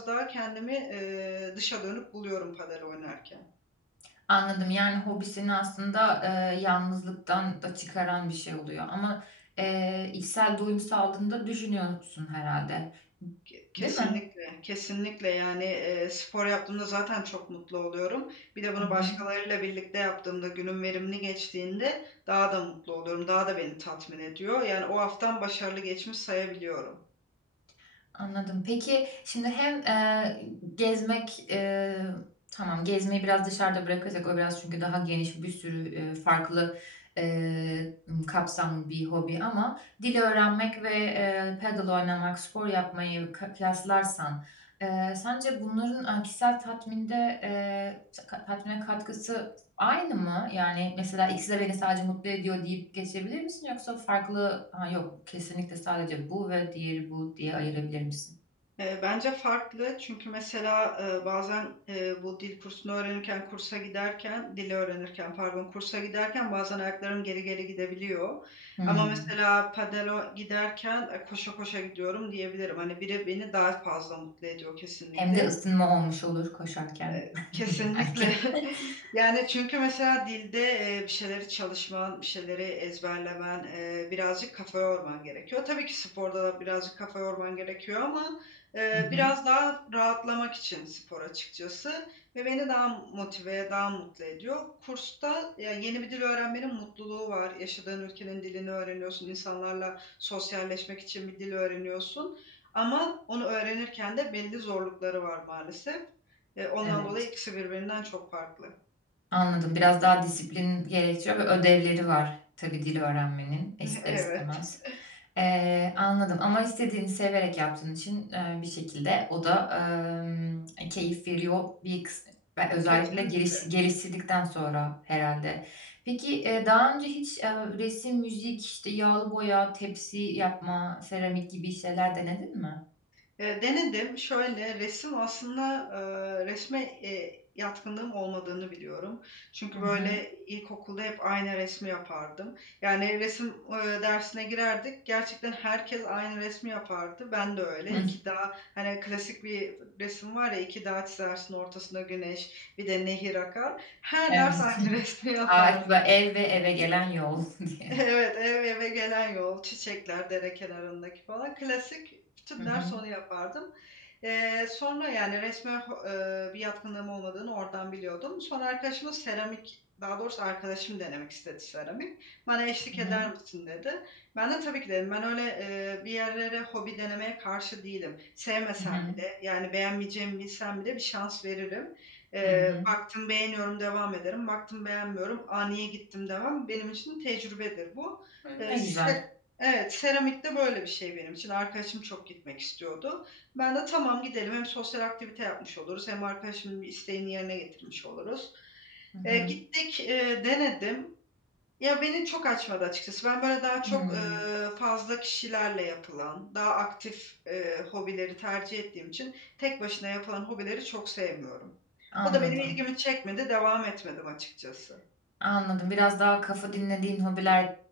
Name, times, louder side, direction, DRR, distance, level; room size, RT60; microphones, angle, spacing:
voice 1, 0.0-3.5 13.7-27.0 58.8-75.5 77.0-77.3 77.5-106.0 106.6-108.7 113.8-114.4 114.8-115.1 122.9-123.6 133.4-155.8 156.8-157.0 157.9-162.0 162.5-189.2 189.6-192.2 192.4-201.1 201.8-211.7 212.2-215.0, left 2 dB, 50° left, 0 dB, 2.5 m, -32 dB
voice 2, 4.3-12.9 13.2-13.3 13.8-14.2 18.8-19.2 28.2-32.2 32.5-47.9 48.3-49.4 49.8-58.2 68.8-69.3 75.1-78.8 88.9-89.3 106.8-107.1 109.3-114.6 114.9-122.2 122.6-132.8 139.7-140.2 147.9-148.2 154.3-154.9 155.5-158.0 162.6-163.0 172.9-173.2 178.8-179.2 182.4-182.9 188.4-189.1 199.1-199.5 203.9-204.4 212.1-212.7 215.4-217.6, left 1 dB, 70° left, 1 dB, 3.2 m, -29 dB
8.3 x 5.2 x 4.3 m, 0.39 s
head